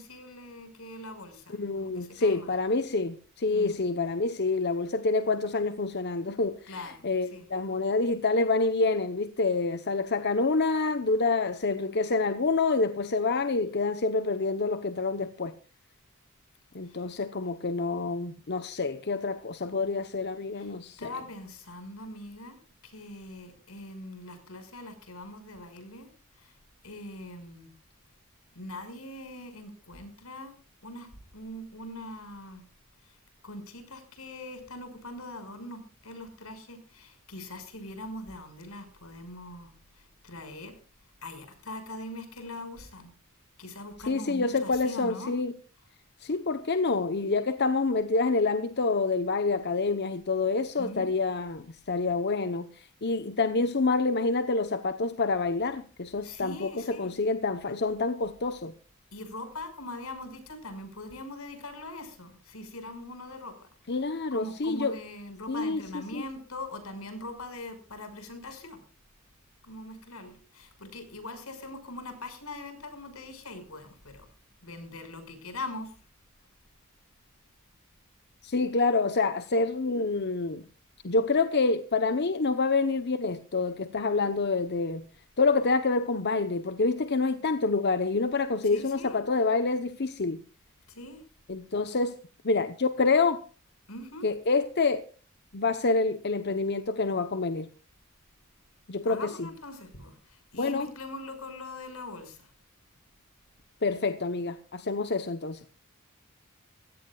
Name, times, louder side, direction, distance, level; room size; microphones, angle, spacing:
voice 1, 0.0-2.5 3.5-3.8 6.7-7.5 16.8-17.1 19.6-19.9 20.6-20.7 21.0-26.1 26.4-26.5 26.8-27.7 28.5-30.5 30.8-32.6 33.0-33.2 33.4-40.7 41.2-43.1 43.6-45.3 50.8-51.2 56.2-57.1 59.1-64.0 64.3-68.8 69.6-74.3 74.6-75.9 88.6-89.2 90.9-91.2 93.9-94.3 99.1-102.5, left 2 dB, 80° left, 5.8 m, -42 dB
voice 2, 1.5-15.6 16.7-21.1 44.1-45.5 46.2-58.7 63.9-65.0 65.5-65.8 66.1-66.2 78.4-80.6 81.0-85.1 85.4-90.4 91.5-92.2 92.4-93.4 94.2-95.1 95.5-97.7 98.9-99.5 100.6-100.9 103.8-105.7, left 3 dB, 50° left, 0.9 m, -27 dB
26.0 x 16.5 x 2.4 m
head